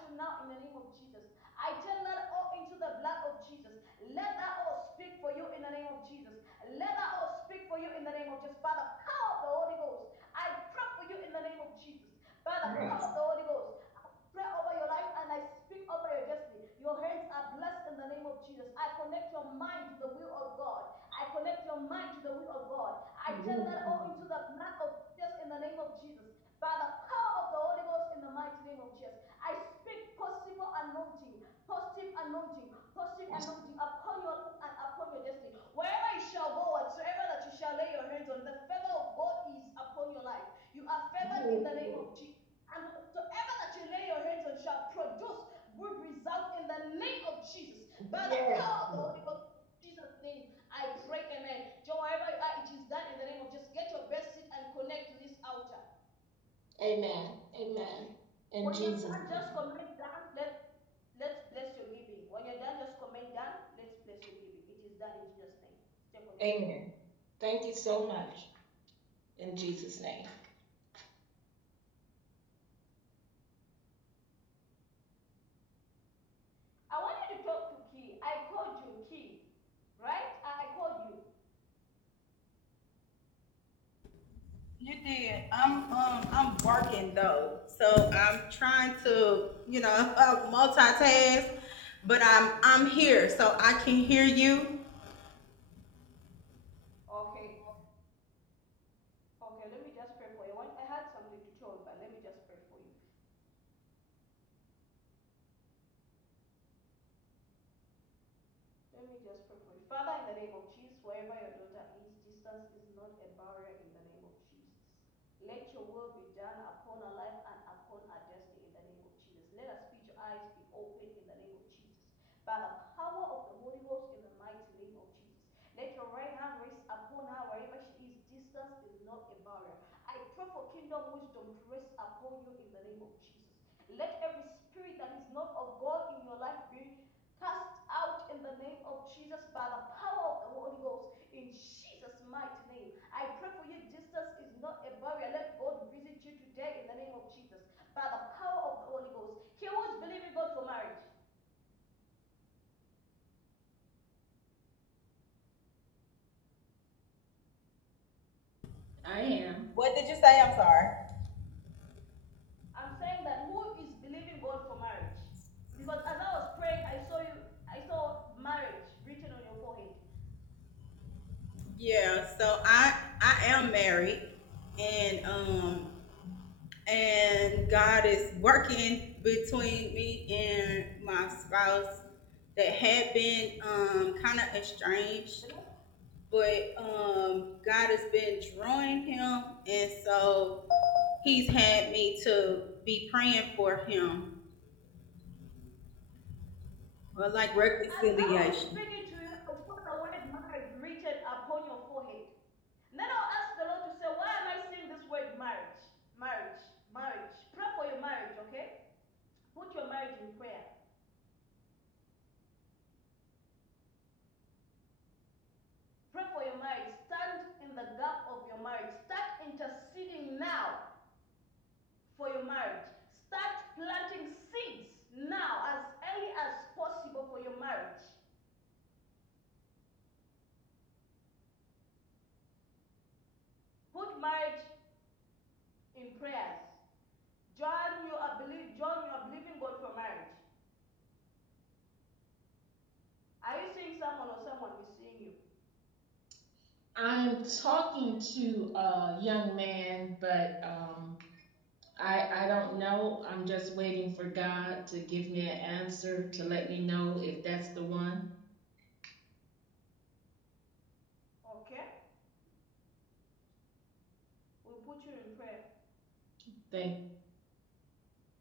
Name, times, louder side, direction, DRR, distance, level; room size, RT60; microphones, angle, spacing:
voice 1, 0.0-11.9 12.2-13.7 14.3-26.2 26.6-42.3 42.7-49.4 49.8-55.8 58.6-60.5 61.1-65.7 66.1-66.4 76.9-79.4 80.0-81.2 97.1-97.5 99.4-102.9 108.9-114.6 115.4-121.6 122.5-125.3 125.6-133.3 133.9-134.4 134.7-136.9 137.4-147.6 148.0-149.3 149.6-150.9 162.7-165.3 165.8-167.4 167.7-169.9 185.4-185.6 197.9-202.2 202.9-205.9 206.1-208.7 209.5-210.6 216.1-220.8 222.2-222.8 223.3-228.1 233.9-234.7 235.9-236.6 237.6-240.2 243.4-245.3 261.4-261.9 264.6-265.6, left 2 dB, 15° left, -4 dB, 3.5 m, -42 dB
voice 2, 23.3-23.9 33.3-33.5 41.3-42.0 48.0-48.6 48.9-49.0 56.8-58.1 58.5-59.1 66.4-66.9 67.4-68.5 69.4-70.4 70.9-71.0 159.0-159.7 246.9-251.1 251.9-258.2 259.0-259.1 266.7-266.9, right 5 dB, 70° right, 5 dB, 1.3 m, -35 dB
voice 3, 84.8-87.5 87.8-94.7 95.0-95.1 159.8-161.3 171.7-174.2 174.7-175.9 176.2-176.4 176.9-181.8 182.6-185.4 186.3-192.6 192.9-194.2 197.1-198.6, left 8 dB, 75° left, 7 dB, 0.9 m, -28 dB
10.5 x 4.4 x 5.5 m, 0.76 s
cardioid pair, 90°, 20 cm